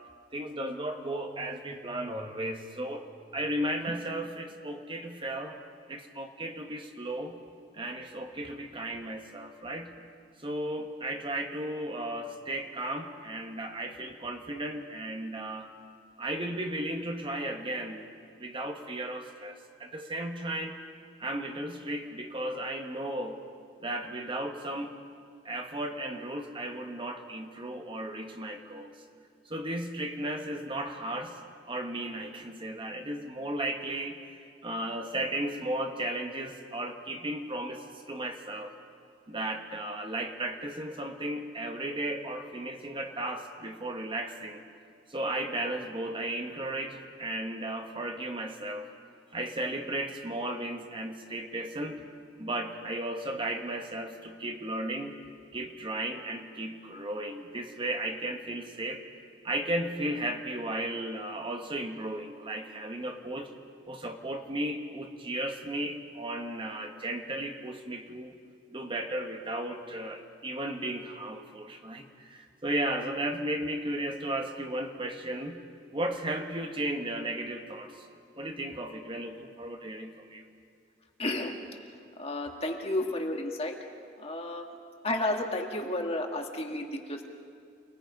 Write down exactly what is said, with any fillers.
Things does not go as we plan always. So I remind myself it's okay to fail, it's okay to be slow, and it's okay to be kind myself, right? So I try to uh, stay calm, and uh, I feel confident, and uh, I will be willing to try again without fear or stress. At the same time, I'm little strict because I know that without some effort and rules, I would not improve or reach my goals. So this strictness is not harsh or mean, I can say that. It is more likely uh, setting small challenges or keeping promises to myself, that uh, like practicing something every day or finishing a task before relaxing. So I balance both. I encourage and uh, forgive myself. I celebrate small wins and stay patient, but I also guide myself to keep learning, keep trying, and keep growing. This way, I can feel safe. I can feel happy while uh, also improving, like having a coach who support me, who cheers me on, uh, gently push me to do better without uh, even being harmful, right? So yeah, so that's made me curious to ask you one question. What's helped you change uh, negative thoughts? What do you think of it? We're looking forward to hearing from you. Uh, thank you for your insight. Uh, and also thank you for uh, asking me the question.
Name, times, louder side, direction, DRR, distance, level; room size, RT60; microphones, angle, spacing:
voice 1, 0.3-3.1 3.3-5.6 5.9-7.4 7.7-9.9 10.4-15.7 16.2-18.1 18.4-20.8 21.2-23.4 23.8-25.0 25.4-28.9 29.4-31.4 31.7-34.2 34.6-38.7 39.3-44.6 45.1-48.9 49.3-52.0 52.4-55.2 55.5-59.0 59.4-63.5 63.9-68.3 68.7-75.6 75.9-78.1 78.4-80.5, right 1 dB, 30° right, 4 dB, 1.4 m, -35 dB
voice 2, 81.2-81.5 82.2-83.8 84.2-84.6 85.0-87.3, left 1 dB, 35° left, 2 dB, 2.0 m, -32 dB
29.5 x 20.0 x 5.3 m, 2.3 s
head